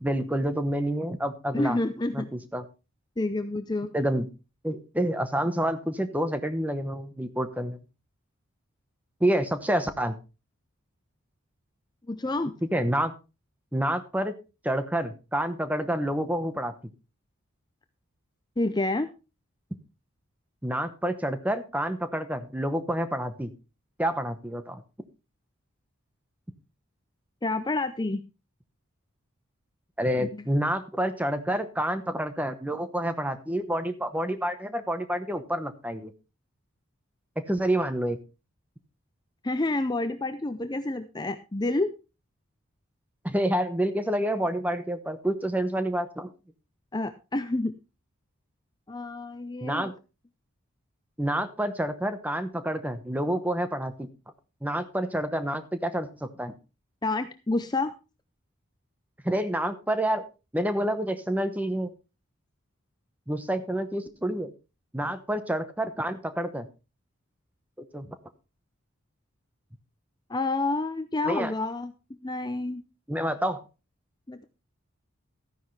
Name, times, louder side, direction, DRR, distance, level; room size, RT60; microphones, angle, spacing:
voice 1, 0.0-1.8 2.1-2.2 2.5-2.6 3.9-4.3 4.6-7.8 9.2-10.1 12.7-13.1 13.7-14.3 14.6-16.7 20.6-23.5 24.0-24.8 30.0-36.1 37.5-38.2 43.2-46.3 49.6-49.9 51.2-54.1 54.6-56.5 59.2-60.2 60.5-61.9 63.3-64.5 64.9-66.7 67.9-68.1 71.2-71.5 73.1-73.6, right 1 dB, 5° right, 9 dB, 0.9 m, -28 dB
voice 2, 1.5-2.3 3.2-3.9 12.1-12.6 18.6-19.1 27.4-28.2 30.2-30.4 39.4-41.9 46.9-47.8 48.9-49.9 57.0-57.9 70.3-71.9 72.2-72.8 74.3-74.4, left 2 dB, 20° left, 9 dB, 0.5 m, -29 dB
13.5 x 10.0 x 3.3 m, 0.30 s
head